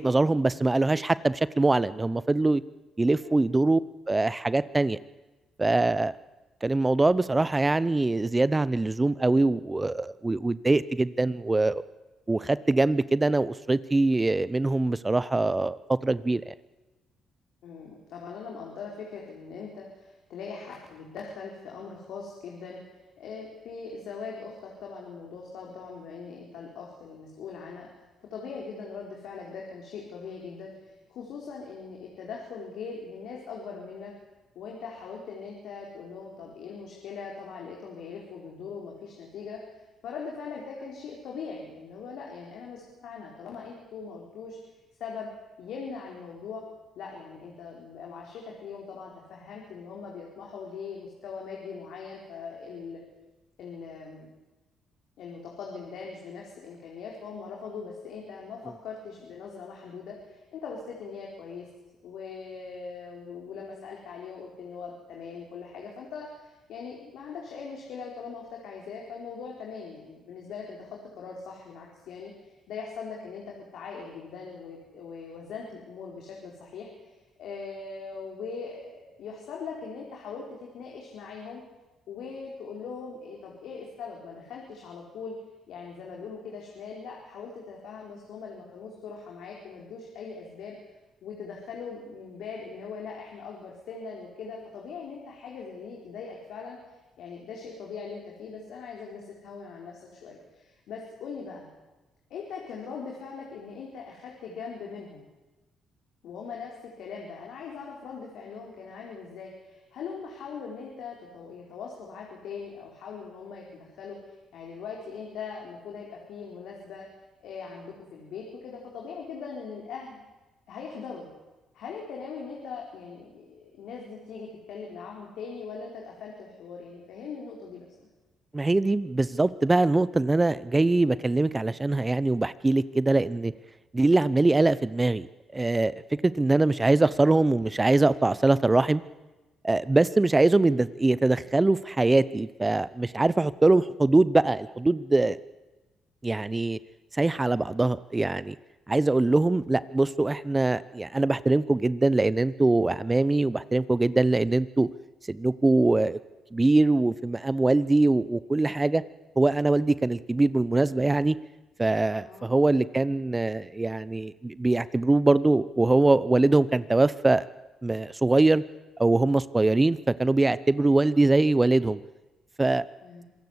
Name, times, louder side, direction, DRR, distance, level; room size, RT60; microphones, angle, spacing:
voice 1, 0.0-2.6 3.0-3.8 4.1-5.0 5.6-6.1 6.6-11.8 12.3-16.5 128.5-133.5 133.9-135.9 136.2-139.0 139.6-145.4 146.2-146.8 147.1-148.5 148.9-154.9 155.3-156.2 156.5-159.0 159.4-161.4 161.8-167.4 167.8-168.6 169.0-172.0 172.6-172.8, right 2 dB, 20° right, 17 dB, 0.8 m, -23 dB
voice 2, 17.6-22.8 23.2-27.9 28.2-34.1 34.5-39.6 40.0-44.6 45.0-45.3 45.6-46.6 47.0-53.0 53.6-54.3 55.2-61.7 62.0-81.6 82.1-85.4 85.7-90.7 91.2-96.8 97.2-101.7 102.3-105.3 106.2-117.1 117.4-120.2 120.7-121.3 121.7-127.9 162.2-162.4 173.0-173.2, left 5 dB, 75° left, -2 dB, 4.5 m, -41 dB
26.5 x 15.5 x 8.2 m, 1.1 s
cardioid pair, 80°, 0 cm